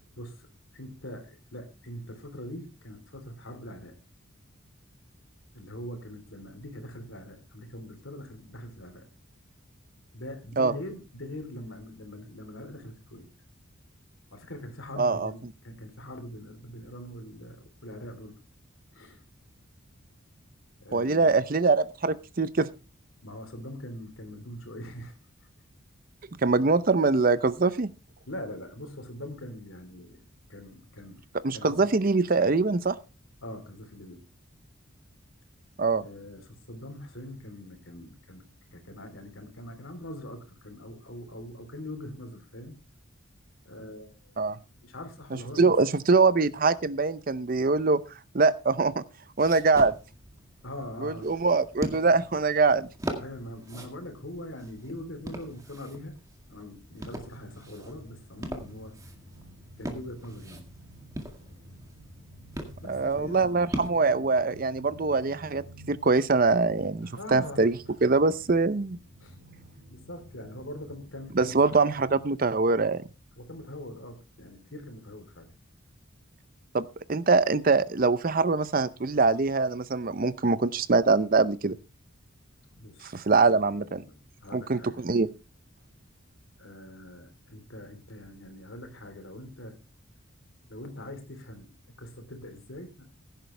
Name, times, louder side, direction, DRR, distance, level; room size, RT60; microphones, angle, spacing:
voice 1, 0.2-0.5 0.7-3.9 5.5-9.0 10.1-13.3 14.3-18.4 18.9-19.2 20.8-21.3 23.2-25.2 28.3-30.2 30.5-31.2 31.5-31.9 33.4-34.2 36.0-38.4 38.7-42.7 43.7-45.7 50.6-51.4 53.2-56.2 56.5-59.0 59.8-60.7 62.8-63.7 67.0-67.7 69.2-69.4 69.9-71.8 73.4-75.5 82.7-83.1 83.5-84.1 84.4-85.0 86.6-89.8 90.7-93.0, left 1 dB, 65° left, 6 dB, 3.6 m, -42 dB
voice 2, 15.0-15.3 20.9-22.7 26.4-27.9 31.4-33.0 35.8-36.1 44.4-44.6 45.6-48.0 48.3-49.0 49.4-49.9 51.0-52.9 62.9-69.0 71.4-73.0 76.7-81.8 83.0-84.0 84.5-85.3, right 3 dB, 40° right, 15 dB, 0.6 m, -23 dB
sound 1, 49.4-63.9, right 1 dB, 15° right, 1.9 m, -41 dB
sound 2, 56.9-72.3, right 1 dB, 65° right, 4.4 m, -52 dB
16.5 x 10.5 x 3.3 m, 0.30 s
head